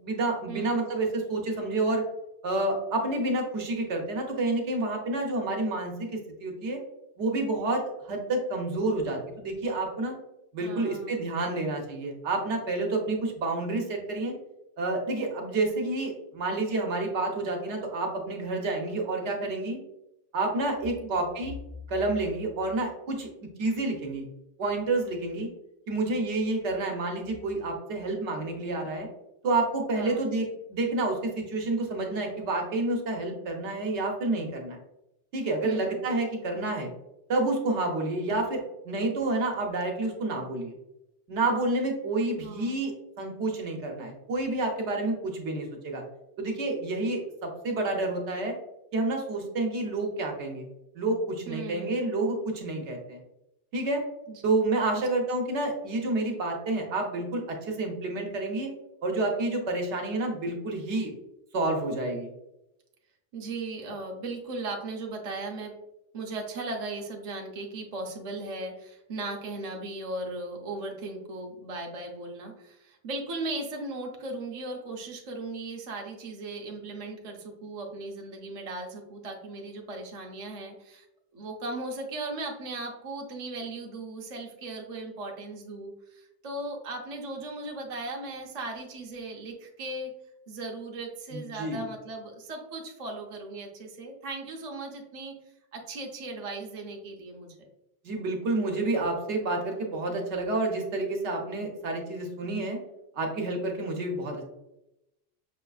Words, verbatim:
बिना बिना हुँ। मतलब ऐसे सोचे-समझे और अ, अपने बिना खुशी के करते हैं ना, तो कहीं न कहीं वहाँ पे ना जो हमारी मानसिक स्थिति होती है, वो भी बहुत हद तक कमज़ोर हो जाती है। तो देखिए आपको ना बिल्कुल इस पे हाँ। ध्यान देना चाहिए। आप ना पहले तो अपनी कुछ बाउंड्री सेट करिए। अ, देखिए अब जैसे कि मान लीजिए हमारी बात हो जाती है ना, तो आप अपने घर जाएँगी और क्या करेंगी, आप ना एक हुँ। कॉपी, कलम लेंगी और ना कुछ चीज़ें लिखेंगी, पॉइंटर्स लिखेंगी कि मुझे ये-ये करना है। मान लीजिए कोई आपसे हेल्प माँगने के लिए आ रहा है, तो आपको पहले तो हाँ। देख देखना उसकी सिचुएशन को समझना है कि वाक़ई में उसका हेल्प करना है या फिर नहीं करना है। ठीक है? अगर हुँ। लगता है कि करना है, तब उसको हाँ बोलिए या फिर नहीं तो है ना आप डायरेक्टली उसको ना बोलिए। ना बोलने में कोई हाँ। भी संकोच नहीं करना है, कोई भी आपके बारे में कुछ भी नहीं सोचेगा। तो देखिए यही सबसे बड़ा डर होता है कि हम ना सोचते हैं कि लोग क्या कहेंगे? लोग कुछ नहीं कहेंगे, हुँ। लोग कुछ नहीं कहते हैं। ठीक है? जी, तो मैं आशा जी। करता हूँ कि ना ये जो मेरी बातें हैं, आप बिल्कुल अच्छे से इम्प्लीमेंट करेंगी और जो आपकी ये जो परेशानी है ना बिल्कुल ही सॉल्व हो जाएगी। जी अ, बिल्कुल आपने जो बताया मैं मुझे अच्छा लगा ये सब जान के कि पॉसिबल है ना कहना भी और ओवरथिंक को बाय-बाय बोलना। बिल्कुल मैं ये सब नोट करूँगी और कोशिश करूँगी ये सारी चीज़ें इम्प्लीमेंट कर सकूँ, अपनी ज़िंदगी में डाल सकूँ ताकि मेरी जो परेशानियाँ हैं वो कम हो सके और मैं अपने आप को उतनी वैल्यू दूँ, सेल्फ केयर को इम्पोर्टेंस दूँ। तो आपने जो-जो मुझे बताया मैं सारी चीज़ें लिख के ज़रूरत से जी। ज़्यादा मतलब सब कुछ फ़ॉलो करूँगी अच्छे से। थैंक यू सो मच इतनी अच्छी-अच्छी एडवाइस देने के लिए मुझे। जी, बिल्कुल, मुझे भी आपसे बात करके बहुत अच्छा लगा और जिस तरीके से आपने सारी चीज़ें सुनी हैं, आपकी हेल्प करके मुझे भी बहुत अच्छा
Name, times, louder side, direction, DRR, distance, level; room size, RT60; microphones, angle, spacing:
voice 1, 0.0-2.0 2.4-6.8 7.2-10.1 10.5-14.3 14.8-19.8 20.3-21.5 21.9-24.2 24.6-25.5 25.9-29.1 29.4-34.8 35.3-36.9 37.3-38.6 38.8-40.7 41.3-46.0 46.4-48.5 48.9-50.6 50.9-53.2 53.7-54.0 54.4-58.7 59.0-61.1 61.5-62.3 91.3-91.9 98.0-102.8 103.1-104.4, right 2 dB, 75° right, 2 dB, 1.0 m, -29 dB
voice 2, 10.6-11.2 21.0-21.1 29.9-30.2 35.6-36.0 42.4-42.8 51.5-52.0 54.3-54.4 54.9-55.0 63.3-65.7 66.1-81.1 81.3-90.1 90.5-95.3 95.7-97.7, right 2 dB, 40° right, 1 dB, 0.6 m, -37 dB
5.9 x 2.4 x 2.3 m, 0.88 s
omnidirectional pair, 1.2 m